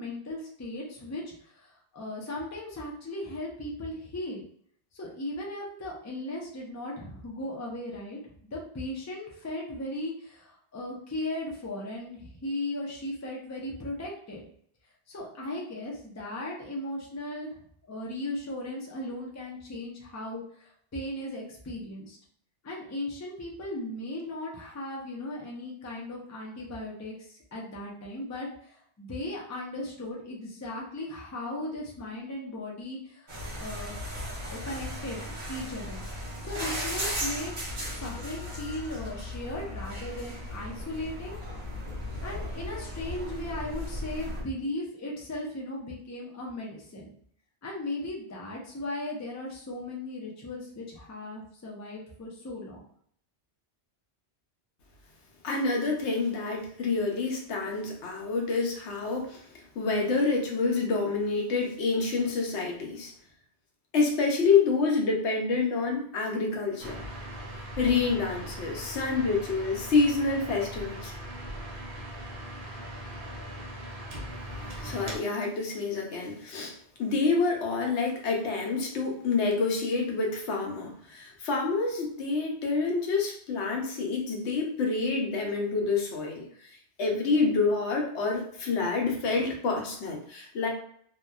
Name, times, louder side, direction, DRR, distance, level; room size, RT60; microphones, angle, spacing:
voice 1, 0.0-4.4 4.9-14.4 15.1-17.6 17.9-22.2 22.6-33.9 34.5-36.0 36.4-41.4 42.2-47.1 47.6-52.8, left 1 dB, 25° left, -2 dB, 0.3 m, -37 dB
winkel centrum parkeerplaats MS, 33.3-44.4, equal, 30° right, 0.8 m, -36 dB
voice 2, 55.4-63.1 63.9-67.0 67.8-71.1 74.8-76.7 77.0-86.7 87.0-90.7, left 4 dB, 85° left, 0 dB, 1.0 m, -27 dB
sound 1, 66.8-75.2, equal, 65° right, 0.8 m, -40 dB
2.8 x 2.1 x 2.3 m, 0.64 s
omnidirectional pair, 1.1 m